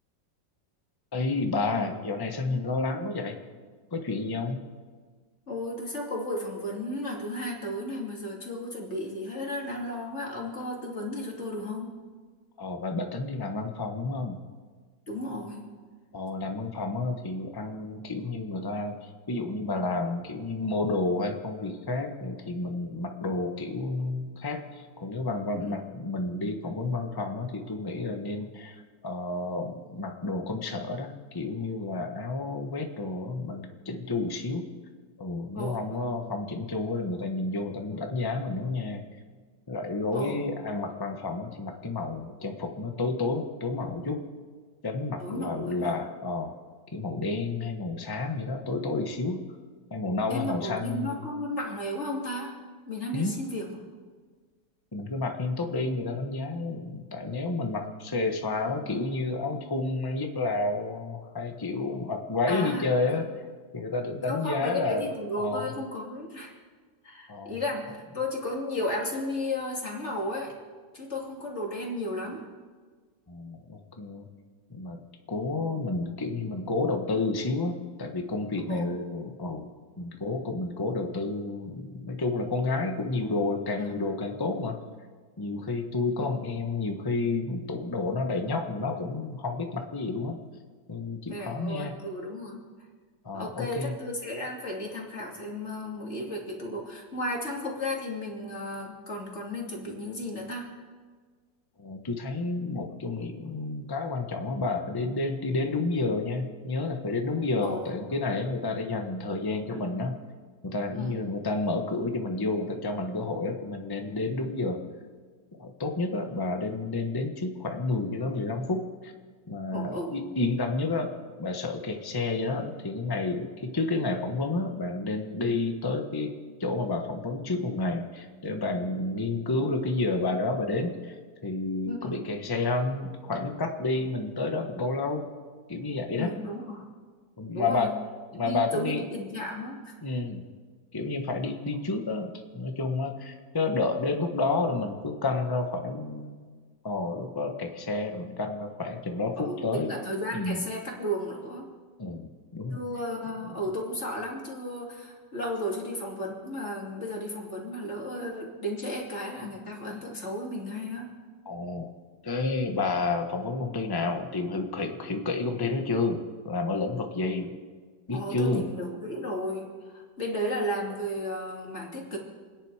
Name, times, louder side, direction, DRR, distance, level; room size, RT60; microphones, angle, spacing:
voice 1, 1.1-3.4 3.9-4.6 12.6-14.4 16.1-18.9 19.3-28.8 29.0-34.7 35.2-39.0 39.7-44.2 44.8-46.5 46.9-49.4 49.9-51.3 53.1-53.3 54.9-63.2 63.7-65.1 65.4-65.7 67.3-67.6 73.3-74.3 74.7-75.0 75.3-79.7 80.0-84.8 85.4-90.4 90.9-91.9 93.2-93.9 101.8-110.2 110.6-114.8 115.6-119.1 119.5-121.1 121.4-126.3 126.6-131.1 131.4-135.3 135.7-136.3 137.4-137.9 138.3-139.0 140.0-140.4 140.9-146.4 146.8-149.9 150.3-150.6 152.0-152.8 161.4-161.9 162.2-167.5 168.1-168.7, left 3 dB, 15° left, 5 dB, 1.1 m, -30 dB
voice 2, 5.5-11.9 15.1-15.7 25.5-25.7 35.5-35.8 40.1-40.3 45.2-45.9 50.3-52.6 52.9-53.7 62.5-63.2 64.3-66.5 67.0-70.5 70.9-72.4 78.6-78.9 83.8-83.9 86.2-86.4 91.3-92.6 93.3-100.7 107.6-107.9 110.9-111.2 119.7-120.2 131.9-132.2 136.1-136.9 137.5-137.9 138.3-140.0 149.4-151.7 152.7-161.1 168.1-172.2, left 1 dB, 40° left, -1 dB, 3.1 m, -34 dB
28.5 x 10.5 x 5.0 m, 1.5 s
omnidirectional pair, 1.9 m